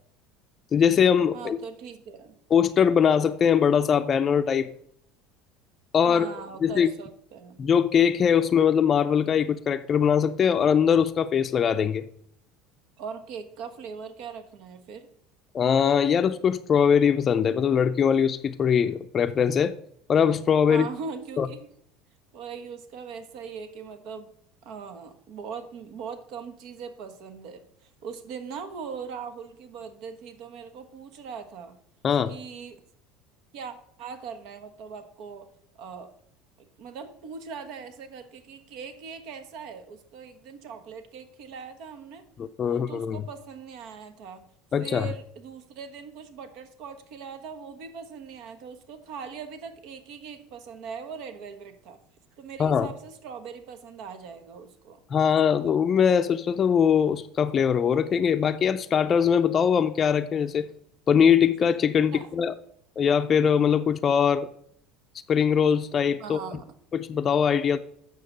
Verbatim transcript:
तो जैसे हम हाँ तो ठीक है। पोस्टर बना सकते हैं, बड़ा सा बैनर टाइप। और हाँ कर जैसे सकते हैं। जो केक है उसमें मतलब मार्वल का ही कुछ करेक्टर बना सकते हैं और अंदर उसका फेस लगा देंगे। और केक का फ्लेवर क्या रखना है फिर? आ, यार उसको स्ट्रॉबेरी पसंद है, मतलब लड़कियों वाली उसकी थोड़ी प्रेफरेंस है। और अब स्ट्रॉबेरी। हाँ हाँ, क्योंकि वही उसका वैसा ही है कि मतलब हाँ, बहुत बहुत कम चीजें पसंद है। उस दिन ना वो राहुल की बर्थडे थी तो मेरे को पूछ रहा था हाँ कि क्या क्या करना है, मतलब आपको अ, मतलब पूछ रहा था ऐसे करके कि केक ये कैसा है। उसको एक दिन चॉकलेट केक खिलाया था हमने, हम्म, वो तो उसको हम्म, पसंद नहीं आया था। अच्छा। फिर दूसरे दिन कुछ बटर स्कॉच खिलाया था, वो भी पसंद नहीं आया था उसको। खाली अभी तक एक ही केक पसंद आया, वो रेड वेलवेट था। तो मेरे हिसाब हाँ से स्ट्रॉबेरी पसंद आ जाएगा उसको। हाँ, तो मैं सोच रहा था वो उसका फ्लेवर वो रखेंगे। बाकी यार स्टार्टर्स में बताओ हम क्या रखें, जैसे पनीर टिक्का, चिकन हाँ टिक्का, या फिर मतलब कुछ और स्प्रिंग रोल्स टाइप, तो हाँ, कुछ बताओ आइडिया।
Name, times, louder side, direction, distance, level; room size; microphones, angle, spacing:
voice 1, 0.7-1.6 2.5-4.7 5.9-6.3 6.6-6.9 7.6-12.0 15.5-19.7 20.1-20.9 21.4-21.5 32.0-32.3 42.4-43.2 44.7-45.1 52.6-52.9 55.1-60.7 61.1-62.5 63.0-64.5 65.3-66.4 66.9-67.8, left 7 dB, 35° left, 0.5 m, -22 dB
voice 2, 1.3-2.4 6.1-7.6 13.0-15.1 20.7-21.7 22.3-24.3 24.6-31.8 32.3-32.8 33.5-35.5 35.8-36.1 36.6-42.2 42.6-44.4 44.8-52.0 52.4-55.0 62.1-62.3 66.2-66.7, right 6 dB, 65° right, 1.2 m, -40 dB
8.5 x 6.5 x 6.6 m
supercardioid pair, 95°, 0 cm